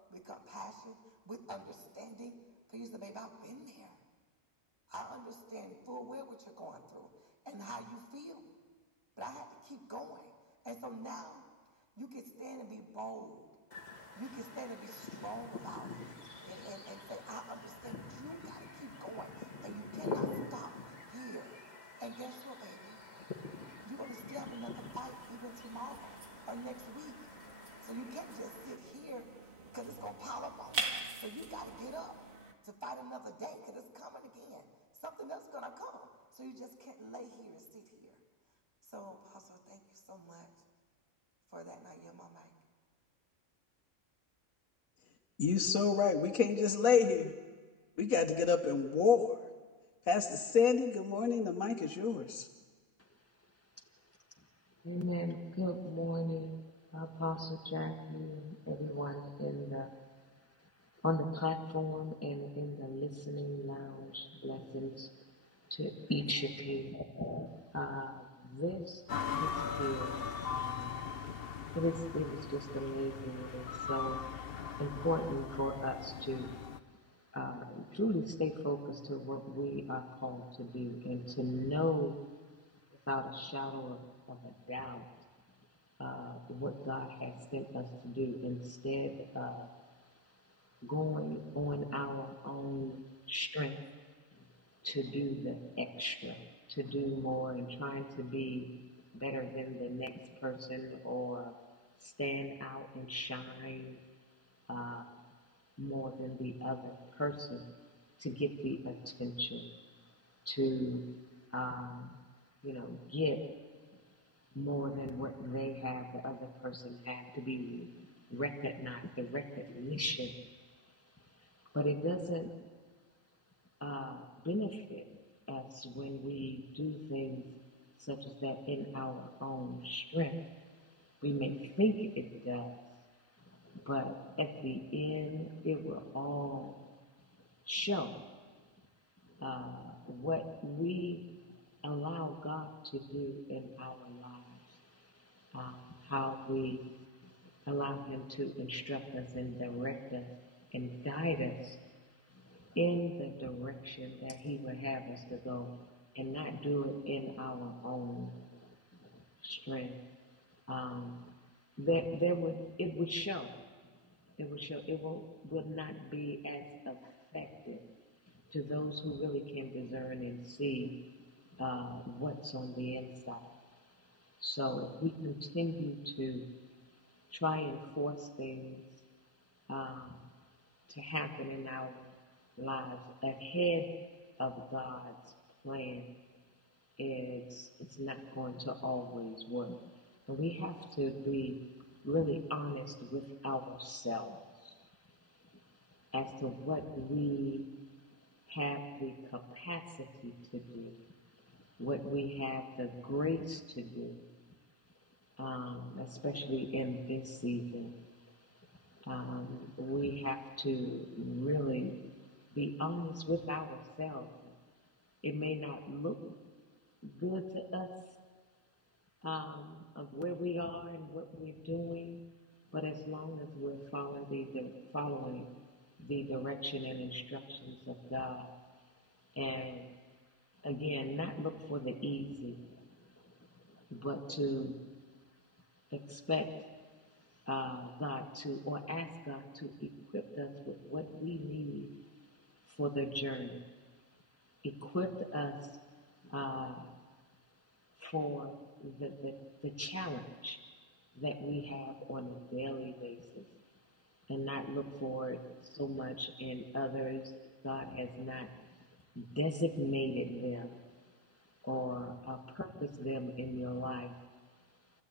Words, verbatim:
with compassion, with understanding. Because baby, I've been there. I understand full well what you're going through and how you feel. But I had to keep going. And so now you can stand and be bold. You can stand and be strong about it. And, and, and say, I understand you got to keep going. And you cannot stop here. And guess what, baby? You're going to still have another fight even tomorrow or next week. So you can't just sit here because it's going to pile up on you. So you got to get up to fight another day because it's coming again. Something else is going to come. So you just can't lay here and sit here. So, Apostle, thank you so much for that night. You're my mic. You so right. We can't just lay here. We got to get up and war. Pastor Sandy, good morning. The mic is yours. Amen. Good morning, Apostle Jackie and everyone in the on the platform and in the listening lounge. Blessings to each of you. Uh, this is good. It is, it is just amazing. It is so important for us to uh, truly stay focused to what we are called to do and to know without a shadow of, of a doubt uh, what God has sent us to do instead of going on our own strength to do the extra, to do more and trying to be better than the next person or stand out and shine uh, more than the other person to get the attention, to, um, you know, get more than what they have, the other person have, to be recognized, the recognition. But it doesn't uh, benefit us when we do things such as that in our own strength. We may think it does, but at the end, it will all show uh, what we allow God to do in our lives, uh, how we allow Him to instruct us and direct us and guide us in the direction that He would have us to go, and not do it in our own strength. Um, that there would it would show. It would show. It will would not be as effective to those who really can discern and see uh, what's on the inside. So if we continue to try and force things um, to happen in our lives ahead of God's plan, it's, it's not going to always work. And we have to be really honest with ourselves as to what we have the capacity to do, what we have the grace to do, um, especially in this season. Um, we have to really be honest with ourselves. It may not look good to us um, of where we are and what we're doing, but as long as we're following the, following the direction and instructions of God, and again, not look for the easy, but to expect uh, God to, or ask God to equip us with what we need for the journey. Equip us uh, for the, the, the challenge that we have on a daily basis, and not look for it so much in others. God has not designated them or uh, purposed them in your life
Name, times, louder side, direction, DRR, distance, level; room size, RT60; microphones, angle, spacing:
voice 1, 0.1-2.4 2.7-4.0 4.9-8.5 9.2-10.3 10.6-11.4 12.0-13.4 14.2-16.0 16.4-21.6 22.0-23.0 23.8-26.2 26.5-27.2 27.8-29.3 29.7-32.2 32.6-34.7 35.0-38.2 38.8-40.5 41.5-42.5, right 1 dB, 20° right, 2 dB, 2.3 m, -47 dB
sound 1, 13.7-28.8, left 3 dB, 30° left, 1.7 m, -46 dB
sound 2, 24.8-32.5, right 3 dB, 75° right, 2.3 m, -45 dB
voice 2, 45.4-47.3 48.0-49.3 50.1-52.5, left 6 dB, 90° left, 5 dB, 1.5 m, -29 dB
voice 3, 54.8-56.6 56.9-59.9 61.0-65.1 65.7-67.5 67.7-69.0 69.4-69.5 69.8-70.2 70.5-71.0 71.7-74.2 74.8-76.5 77.3-82.1 83.1-85.0 86.0-89.7 90.8-93.8 94.3-94.4 94.8-96.4 96.7-100.1 100.4-101.6 102.0-104.0 104.7-105.3 105.8-107.6 108.2-109.7 110.5-111.0 111.5-112.2 112.6-113.4 114.5-117.9 118.3-120.3 121.7-122.5 123.8-125.1 125.5-127.4 128.0-130.4 131.2-132.7 133.4-137.0 137.7-138.2 139.2-150.3 150.7-151.8 152.3-155.9 156.1-158.7 159.0-160.0 160.7-161.3 161.8-163.6 164.4-167.0 167.3-167.8 168.5-171.0 171.5-173.5 174.4-176.5 177.3-178.8 179.7-180.2 180.9-182.1 182.6-183.9 184.4-185.2 185.6-186.2 187.0-189.8 190.3-191.6 192.0-194.8 196.1-197.7 198.5-200.9 201.8-204.2 205.4-208.0 209.0-212.0 212.5-214.6 215.2-216.2 217.0-217.9 219.2-222.2 222.7-225.5 226.0-228.5 229.3-230.0 230.6-232.9 233.2-234.8 235.9-236.5 237.5-241.9 242.7-243.6 244.6-245.7 246.2-246.9 248.0-249.3 249.6-250.6 251.1-253.5 254.3-257.2 257.6-258.5 259.2-260.8 261.6-264.1, left 1 dB, 10° left, 3 dB, 1.6 m, -38 dB
sound 3, 69.1-76.8, left 7 dB, 50° left, 0.9 m, -40 dB
28.5 x 15.0 x 8.5 m, 1.5 s
omnidirectional pair, 1.4 m